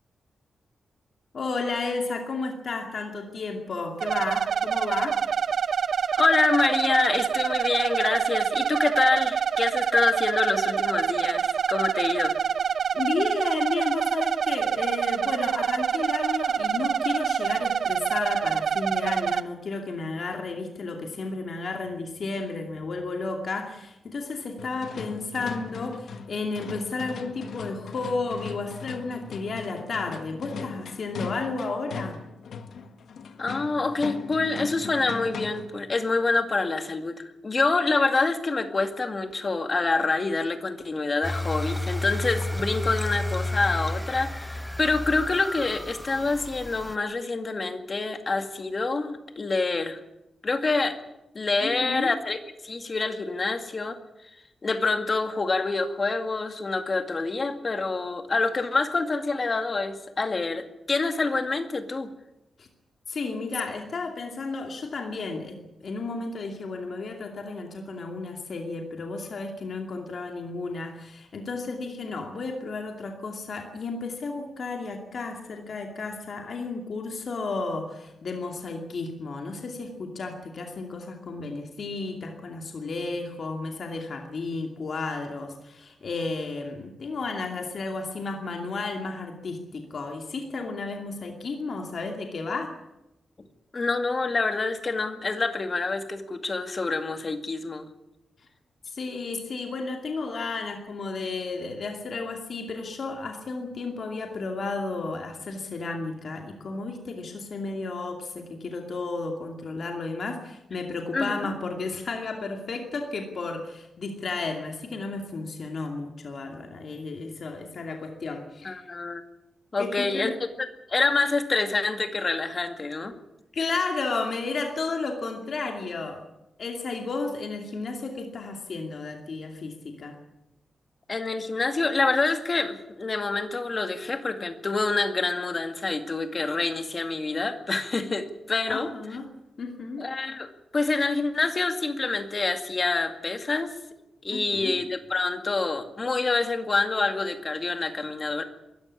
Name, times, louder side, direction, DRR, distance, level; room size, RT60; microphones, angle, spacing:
voice 1, 1.3-5.2 12.9-32.2 51.6-52.1 62.6-62.7 63.1-92.7 98.8-118.8 119.8-120.3 123.5-126.2 126.6-130.2 138.7-139.3 139.6-140.1 144.3-144.7, left 3 dB, 55° left, 3 dB, 2.6 m, -33 dB
sound 1, 4.0-19.4, right 7 dB, 65° right, 0.8 m, -26 dB
voice 2, 6.2-12.4 33.4-50.0 50.4-51.0 51.3-52.4 52.6-54.0 54.6-62.1 93.7-97.9 111.1-111.5 118.6-119.2 119.7-120.5 120.9-123.1 131.1-138.9 140.0-143.7 144.2-148.4, left 3 dB, 35° left, 7 dB, 2.1 m, -26 dB
sound 2, 24.6-35.8, left 5 dB, 80° left, 1.8 m, -38 dB
sound 3, 41.2-47.0, left 1 dB, 5° left, 0.8 m, -31 dB
23.5 x 14.0 x 9.8 m, 0.91 s
wide cardioid pair, 140°, 0 cm